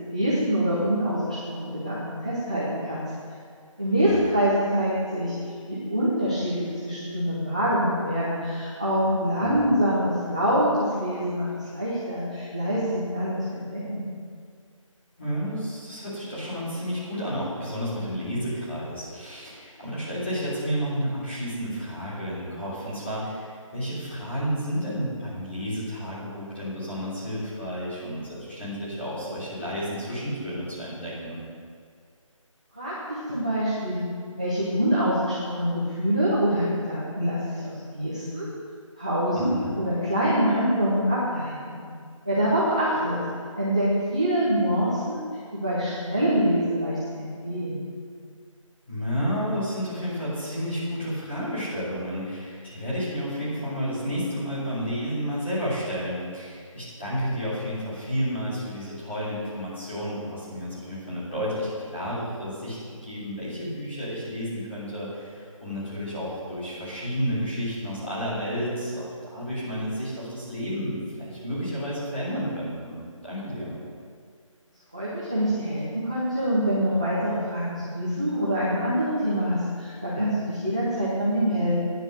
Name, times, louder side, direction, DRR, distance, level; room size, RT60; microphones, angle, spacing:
voice 1, 0.1-3.0 3.8-14.1 32.7-34.0 34.4-38.5 39.0-41.8 42.3-43.2 43.6-45.2 45.5-47.8 74.9-81.8, equal, 10° right, -10 dB, 0.7 m, -25 dB
voice 2, 9.4-9.7 15.2-31.4 39.3-39.7 48.9-62.8 63.0-73.7, equal, 20° left, -10 dB, 3.3 m, -31 dB
9.6 x 7.6 x 6.4 m, 2.1 s
figure-of-eight pair, 180°, 17 cm